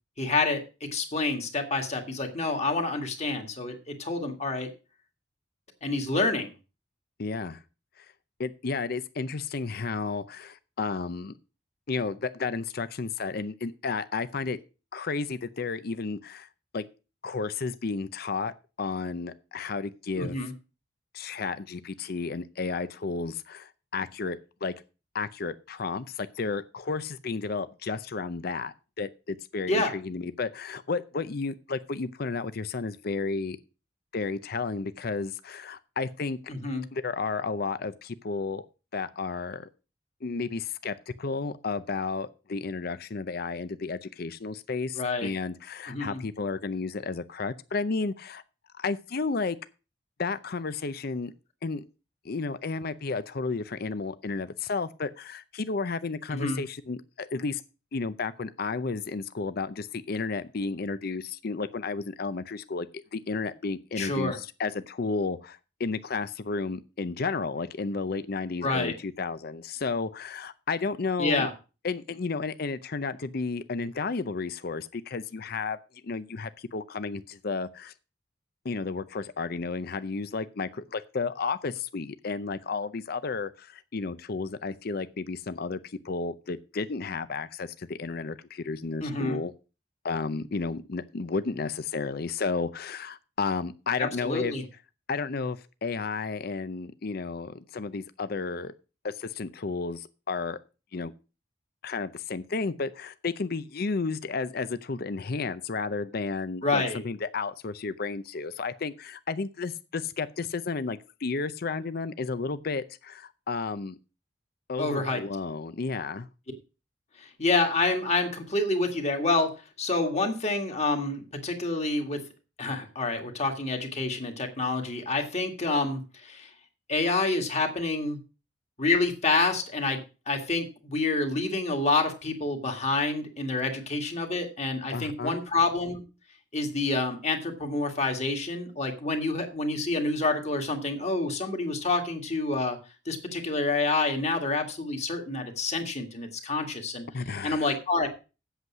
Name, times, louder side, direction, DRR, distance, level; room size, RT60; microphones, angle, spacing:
voice 1, 0.2-0.6 0.9-4.7 5.8-6.5 20.2-20.5 29.7-29.9 36.5-36.8 45.0-45.3 45.9-46.2 56.3-56.6 64.0-64.4 68.6-68.9 71.2-71.5 89.0-89.4 94.0-94.6 106.6-107.0 114.8-115.2 117.2-122.2 122.6-126.5 126.9-128.2 128.8-130.0 130.3-136.0 136.5-142.8 143.1-147.1 147.4-148.1, left 3 dB, 35° left, 4 dB, 1.9 m, -28 dB
voice 2, 7.2-7.6 8.0-8.1 8.4-11.4 11.9-14.6 14.9-16.5 16.7-16.8 17.2-20.4 21.1-24.7 25.1-33.6 34.1-36.4 36.9-38.7 38.9-39.7 40.2-48.4 48.7-49.6 50.2-51.3 51.6-51.8 52.2-57.6 57.9-62.9 63.1-71.5 71.8-75.8 76.0-77.9 78.6-89.5 90.0-94.5 95.1-98.7 99.0-100.6 100.9-101.1 101.8-114.0 114.7-116.3 134.9-135.4 147.1-147.7, left 4 dB, 55° left, 13 dB, 0.6 m, -32 dB
8.1 x 7.9 x 6.0 m, 0.32 s
head